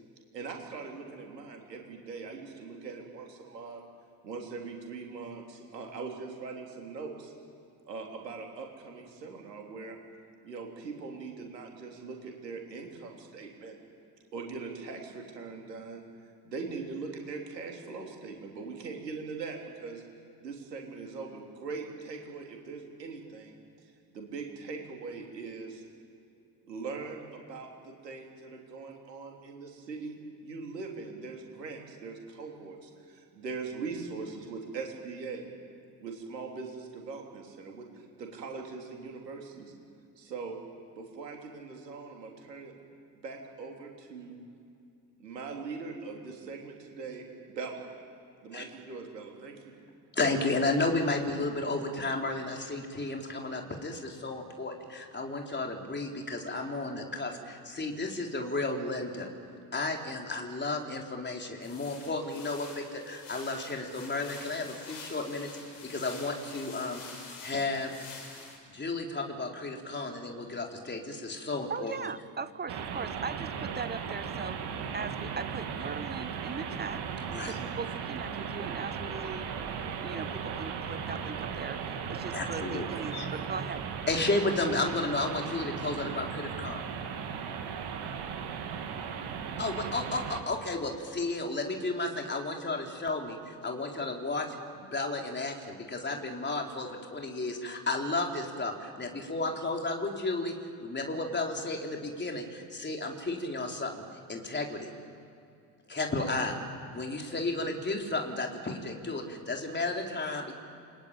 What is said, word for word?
And I started looking at mine every day. I used to look at it once a month, once every three months. Uh, I was just writing some notes uh, about an upcoming seminar where, you know, people need to not just look at their income statement or get a tax return done. They need to look at their cash flow statement. But we can't get into that because this segment is over. Great takeaway. If there's anything, the big takeaway is learn about the things that are going on in the city you live in. There's grants, there's cohorts, there's resources with S B A, with Small Business Development Center, with the colleges and universities. So before I get in the zone, I'm going to turn it back over to my leader of this segment today, Bella. The mic is yours, Bella. Thank you. Thank you. And I know we might be a little bit over time early, and I see T M's coming up, but this is so important. I want y'all to breathe because I'm on the cusp. See, this is the real Linda. I am, I love information. And more importantly, you know what, Victor? I love sharing. So, Merlin, can I have a few short minutes? Because I want to um, have Julie talk about Creative Con, and then we'll get off the stage. This is so important. Oh, yeah. Of course, of course. I just put that up there. So, as we, I put your link in the chat so people can connect with you, and as we leave, you know, people can click that link up there, which is the link. But go ahead. And share with them. I'm going to know. I want Julie to close out about Creative Con. Oh, well, oh, oh, oh, okay. Well, C E O, let me do my thing. I want y'all to show me. I want y'all to watch Bella in action because I've been mobbed for over twenty years. I love this stuff. Now, before I close out with Julie, remember what Bella said in the beginning. See, I'm teaching y'all something. Integrity. Capital I. When you say you're going to do something, Doctor P J, do it. Doesn't matter the time.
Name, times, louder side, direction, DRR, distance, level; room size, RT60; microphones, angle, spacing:
voice 1, 0.3-3.8 4.2-7.3 7.9-10.0 10.4-13.7 14.3-20.0 20.4-23.6 24.1-25.8 26.7-35.5 36.0-39.7 40.2-40.6 40.9-42.7 43.1-44.4 45.2-47.8 48.4-49.8, right 4 dB, 80° right, 2 dB, 3.5 m, -41 dB
voice 2, 50.1-59.3 59.7-65.5 65.8-67.0 67.4-68.1 68.7-71.9 77.3-77.6 82.3-82.9 83.1-83.3 84.1-86.2 86.6-86.8 89.6-94.5 94.7-104.0 104.3-104.9 105.9-106.5 106.9-110.5, left 2 dB, 20° left, 1 dB, 4.4 m, -33 dB
sound 1, 61.6-68.6, left 4 dB, 60° left, 6.7 m, -47 dB
voice 3, 71.7-74.6 74.9-77.0 77.5-81.8 82.1-83.9, right 5 dB, 20° right, 13 dB, 1.2 m, -39 dB
sound 2, 72.7-90.4, right 6 dB, 50° right, 2.7 m, -37 dB
29.0 x 20.0 x 9.0 m, 2.5 s
figure-of-eight pair, 50°, 49 cm